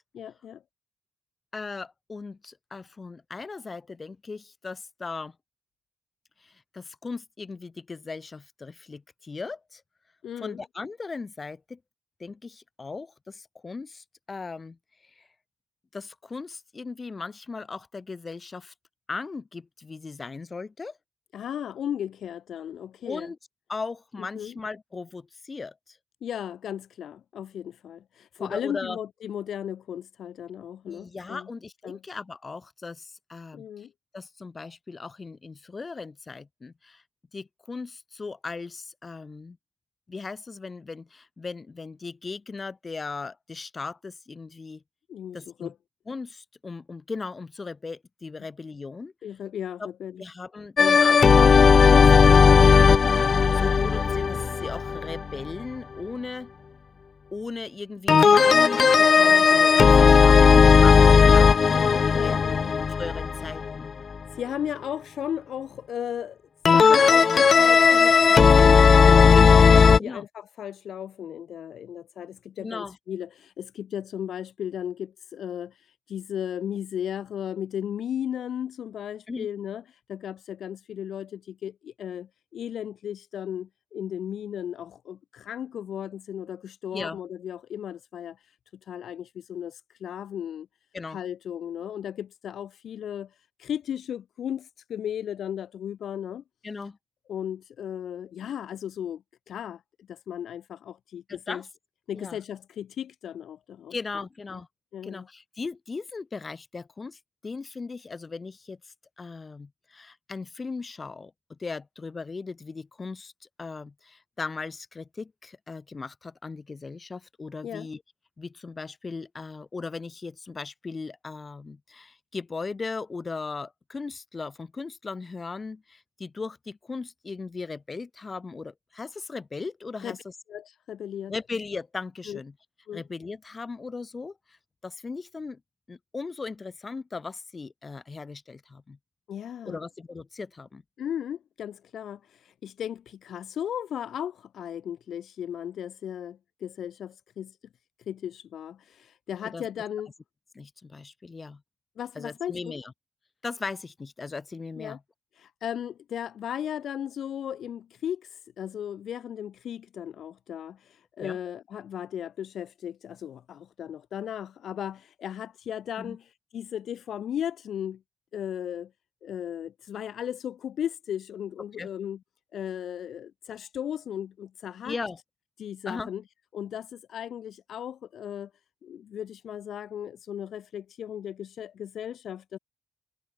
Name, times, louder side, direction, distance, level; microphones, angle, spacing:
voice 1, 0.1-0.6 10.2-10.6 21.3-23.3 24.2-24.6 26.2-31.5 31.8-32.0 33.5-33.9 45.1-45.7 49.2-50.2 50.8-51.0 59.9-60.2 61.7-62.7 64.3-66.4 66.7-69.3 69.7-79.8 80.1-88.6 88.8-90.7 91.1-96.4 97.3-101.7 102.1-103.9 104.5-104.6 104.9-105.3 117.6-117.9 130.0-130.2 130.5-131.3 132.3-132.4 132.9-133.0 139.3-139.8 141.0-147.6 148.1-150.1 152.0-152.7 154.8-155.0 155.3-168.0 168.3-168.9 169.2-172.2 172.5-175.0 175.6-176.2 176.5-178.5 178.8-182.6, left 9 dB, 85° left, 4.3 m, -36 dB
voice 2, 1.5-5.4 6.4-9.8 10.4-11.8 12.2-14.8 15.2-15.3 15.9-18.7 19.1-21.0 23.1-23.4 23.7-26.0 28.4-29.0 30.9-33.9 34.1-37.0 37.3-39.6 40.1-44.8 45.3-45.7 46.1-49.1 49.8-49.9 50.2-53.0 53.5-56.5 57.3-61.7 62.0-62.4 62.7-63.9 69.3-69.7 70.0-70.3 72.6-73.0 79.3-79.5 86.9-87.2 90.9-91.2 96.6-97.0 101.3-101.6 102.1-102.4 103.9-104.7 105.0-108.8 109.2-113.3 113.6-118.0 118.4-130.3 131.3-132.5 132.9-134.6 134.8-135.6 135.9-139.0 139.6-140.8 149.5-149.6 150.5-151.6 152.2-152.9 153.4-155.0 161.2-161.4 166.0-166.2 171.8-171.9 174.9-175.2 175.9-176.1, left 4 dB, 35° left, 3.6 m, -38 dB
sound 1, 50.8-55.5 58.1-63.9 66.6-70.0, left 6 dB, 55° left, 0.5 m, -16 dB
cardioid pair, 85°, 0 cm